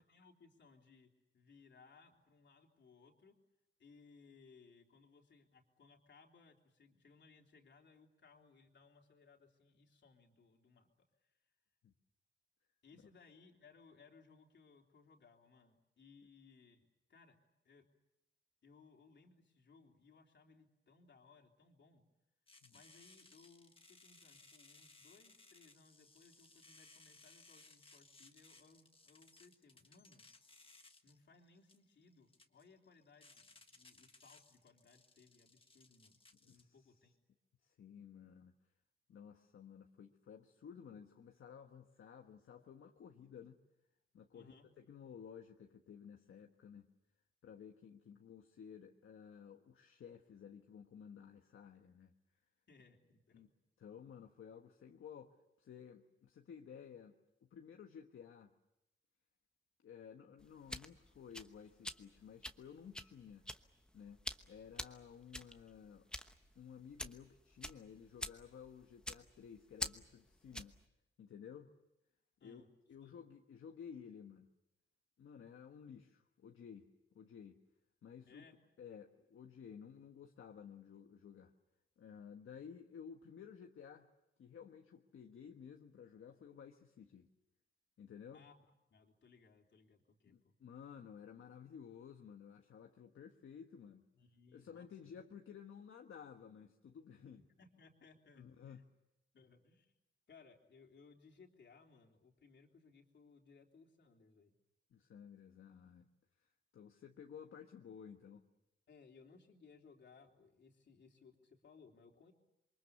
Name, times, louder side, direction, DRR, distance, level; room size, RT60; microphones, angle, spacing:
voice 1, 0.0-3.4 3.8-10.9 11.2-11.4 12.8-17.4 17.7-17.8 18.6-22.0 22.7-30.3 31.0-37.1 44.3-44.7 52.7-53.5 72.4-72.7 73.0-73.2 78.3-78.6 88.3-88.6 88.9-90.5 94.1-94.9 97.6-98.8 99.3-99.9 100.3-104.5 108.9-112.3, left 4 dB, 60° left, 2 dB, 3.5 m, -64 dB
sound 1, 22.5-36.6, left 3 dB, 25° left, 1.5 m, -63 dB
voice 2, 36.4-36.8 37.6-38.5 39.1-43.6 44.1-46.9 47.4-52.1 53.3-53.5 53.8-58.5 59.8-63.5 63.9-66.1 66.5-70.8 71.2-71.7 72.4-74.5 75.2-76.9 77.1-77.6 78.0-78.4 78.8-81.5 82.0-84.1 84.4-87.3 88.0-88.4 90.2-94.0 94.5-97.4 98.3-98.9 104.9-106.1 106.7-108.4, left 7 dB, 75° left, 3 dB, 1.4 m, -54 dB
sound 2, 60.4-70.8, left 1 dB, 5° left, 1.1 m, -48 dB
28.0 x 23.5 x 7.1 m, 0.90 s
wide cardioid pair, 125°, 21 cm